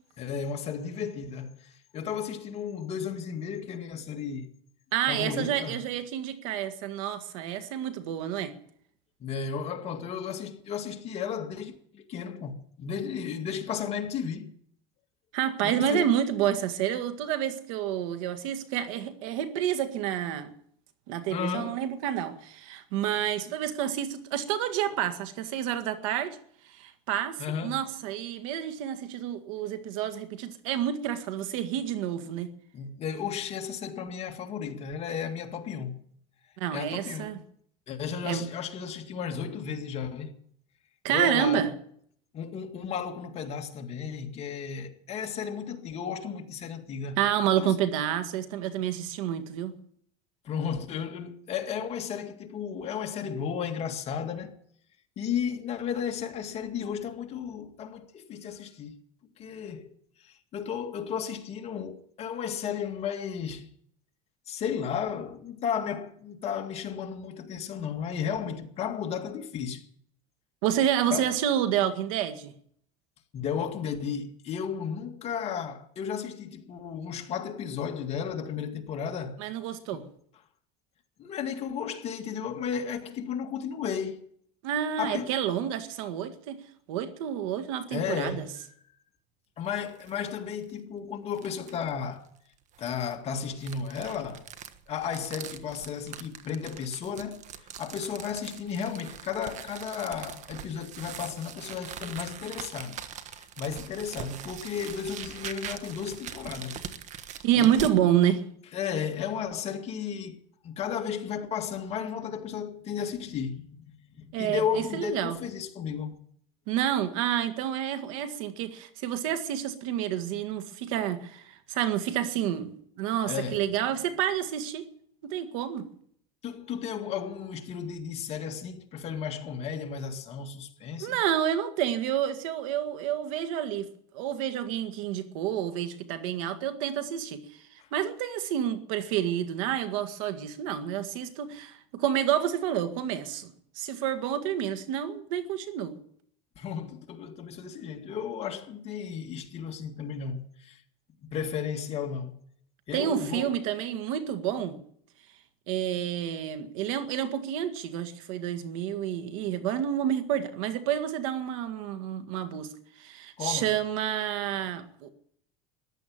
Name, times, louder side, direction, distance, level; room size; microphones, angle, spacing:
voice 1, 0.2-4.5 5.1-5.8 9.2-14.5 15.6-16.1 21.3-21.8 27.4-27.8 32.7-36.0 36.7-37.4 37.9-40.4 41.1-41.7 42.3-47.2 47.6-47.7 50.4-54.5 55.2-59.0 59.4-59.9 60.2-63.7 64.5-69.9 71.1-71.3 73.3-79.4 79.9-80.0 81.2-84.2 85.0-85.4 87.9-88.7 89.6-92.3 92.8-94.4 94.9-97.5 97.8-103.0 103.6-106.8 107.6-108.0 108.7-116.2 123.3-123.6 126.4-131.2 137.8-137.9 146.6-150.8 151.2-152.4 152.9-153.5 163.4-163.7, left 7 dB, 40° left, 2.2 m, -34 dB
voice 2, 4.9-8.5 15.3-20.5 21.1-26.4 26.7-32.5 36.6-37.4 38.2-38.5 41.0-41.7 47.2-49.7 70.6-72.5 79.4-80.0 84.6-86.6 86.9-88.5 107.4-108.5 114.3-115.4 116.7-124.9 125.2-125.9 131.0-133.9 134.1-137.4 137.9-145.9 152.9-154.8 155.7-162.7 163.0-165.1, right 10 dB, 85° right, 1.8 m, -29 dB
sound 1, 89.6-90.2 90.6-90.7 91.3-91.9 92.7-108.0, right 9 dB, 45° right, 1.4 m, -42 dB
14.5 x 11.0 x 8.8 m
cardioid pair, 140°, 17 cm